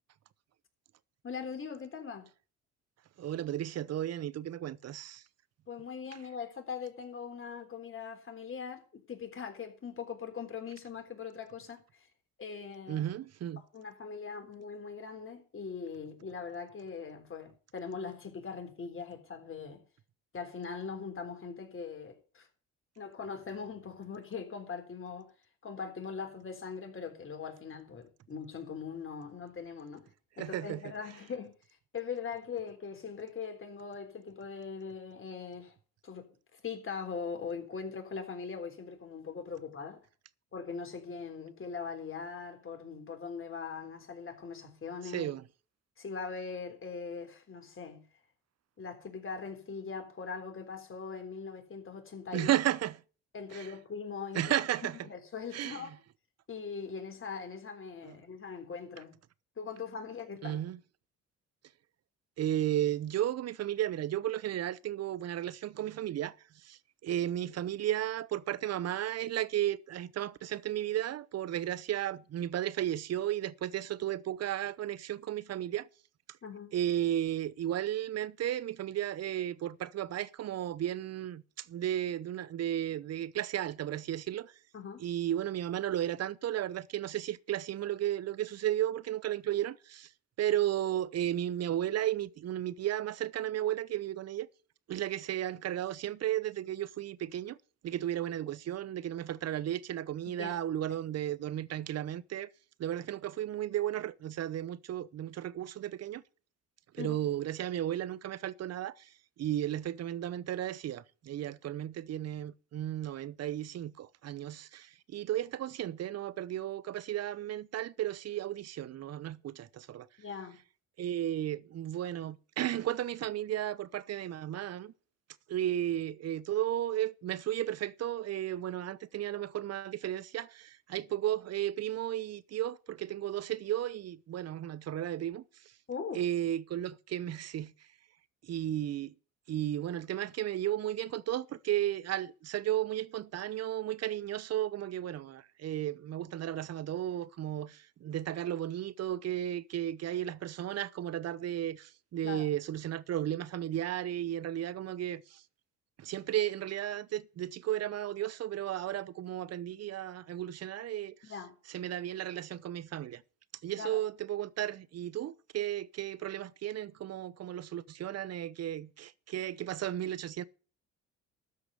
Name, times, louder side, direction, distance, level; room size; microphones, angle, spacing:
voice 1, 1.2-2.3 5.7-12.1 12.4-13.1 13.6-19.8 20.3-22.5 23.0-25.3 25.6-30.1 30.4-31.6 31.9-35.7 36.0-40.0 40.5-45.3 46.0-48.0 48.8-52.5 53.3-54.6 54.8-56.0 56.5-59.2 59.6-60.6 76.4-76.7 84.7-85.0 100.4-100.5 107.0-107.2 120.2-120.6 135.9-136.2 152.2-152.5 161.2-161.5 163.8-164.0, left 5 dB, 40° left, 3.7 m, -41 dB
voice 2, 3.2-5.2 12.9-13.6 30.4-30.8 45.0-45.4 52.3-53.0 53.5-53.7 54.3-55.0 55.5-55.8 58.0-58.2 60.4-60.8 62.4-75.9 76.7-84.5 85.0-90.1 90.4-94.5 94.9-97.6 97.8-102.5 102.8-106.2 106.9-120.1 121.0-124.9 125.5-135.7 136.1-137.7 138.4-139.1 139.5-155.4 156.0-161.3 161.7-163.2 163.6-170.4, right 12 dB, 50° right, 0.8 m, -34 dB
13.0 x 4.9 x 8.3 m
supercardioid pair, 75°, 32 cm